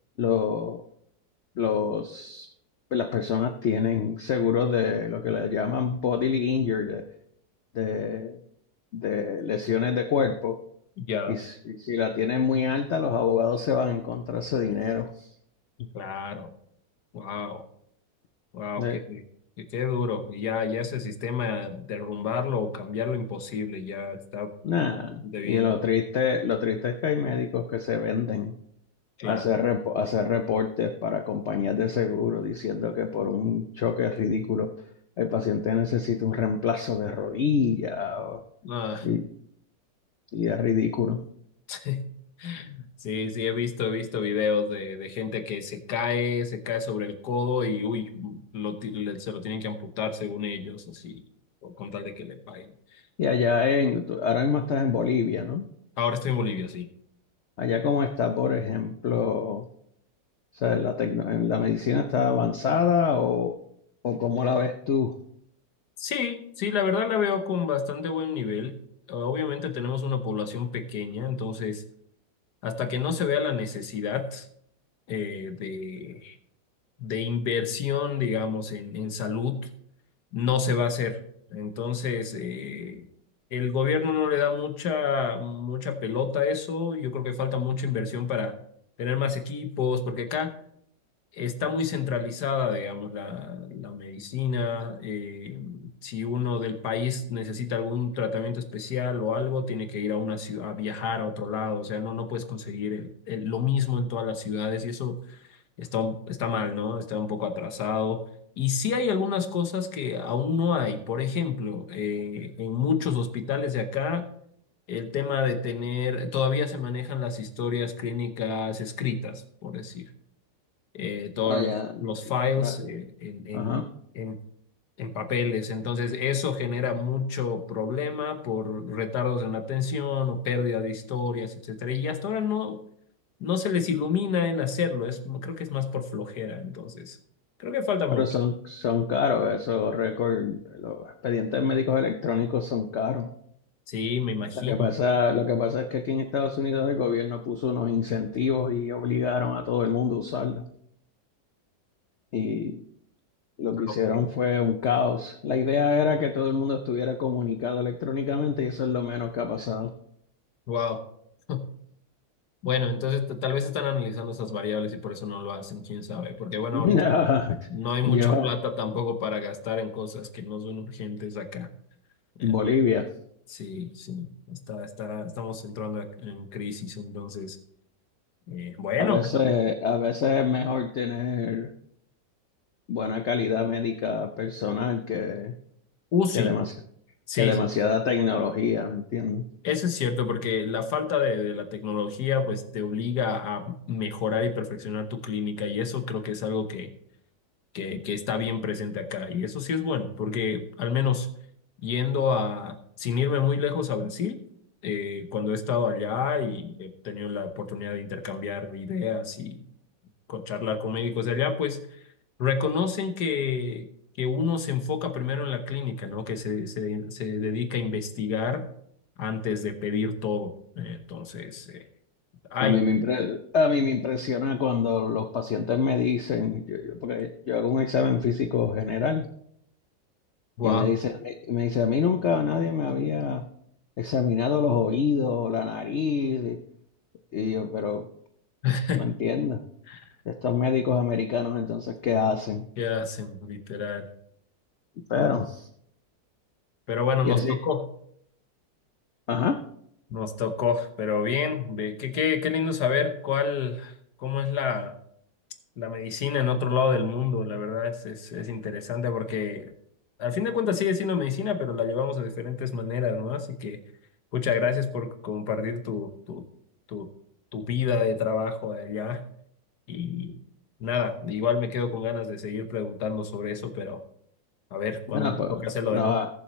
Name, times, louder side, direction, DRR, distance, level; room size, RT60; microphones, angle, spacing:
voice 1, 0.2-0.8 1.6-2.5 2.9-7.1 7.7-8.4 8.9-10.6 11.3-15.3 18.8-19.0 24.6-28.6 29.2-34.7 35.2-38.4 39.0-39.3 40.3-41.2 53.2-55.6 57.6-59.6 60.5-63.6 64.0-65.1 121.5-121.9 122.6-122.7 123.5-123.9 138.1-143.3 144.5-150.6 152.3-152.8 153.6-159.9 166.7-167.7 168.1-168.5 172.4-173.1 179.0-181.7 182.9-185.5 186.3-186.7 187.3-189.5 222.6-229.3 230.6-233.4 234.0-236.6 237.3-238.1 238.9-239.6 240.3-242.7 245.1-245.5 247.2-247.6 249.3-249.6 275.1-275.6 275.9-276.3, left 7 dB, 90° left, 8 dB, 0.6 m, -26 dB
voice 2, 11.0-11.4 15.9-16.5 17.1-17.6 18.5-19.2 19.6-24.5 25.3-25.7 29.2-29.5 38.6-39.1 41.7-42.0 42.4-51.2 51.6-52.7 56.0-56.9 66.0-68.7 69.1-71.8 72.6-74.5 75.1-76.3 77.0-79.6 80.3-81.2 81.5-83.0 83.5-88.5 89.0-90.5 91.3-105.4 105.8-108.2 108.6-114.3 114.9-120.1 120.9-121.7 122.0-123.8 124.1-124.4 125.0-132.8 133.4-137.2 137.6-138.2 143.9-144.9 153.8-154.3 160.7-161.0 161.5-161.6 162.6-167.0 167.7-171.7 172.4-172.8 173.5-177.6 178.5-179.5 186.1-186.5 187.3-187.6 189.6-196.9 197.7-201.3 201.8-204.4 204.8-209.6 210.3-211.8 212.4-213.9 214.2-218.6 219.2-221.8 222.5-222.8 230.6-230.9 238.6-239.0 239.9-240.0 242.8-244.1 245.2-245.3 246.9-247.8 250.1-253.9 254.2-254.9 255.8-259.7 260.2-263.8 264.3-266.4 266.9-267.1 267.5-269.2 269.9-270.3 270.8-274.0 274.7-276.2, left 6 dB, 65° left, 8 dB, 1.5 m, -29 dB
18.0 x 7.1 x 3.1 m, 0.71 s
omnidirectional pair, 1.9 m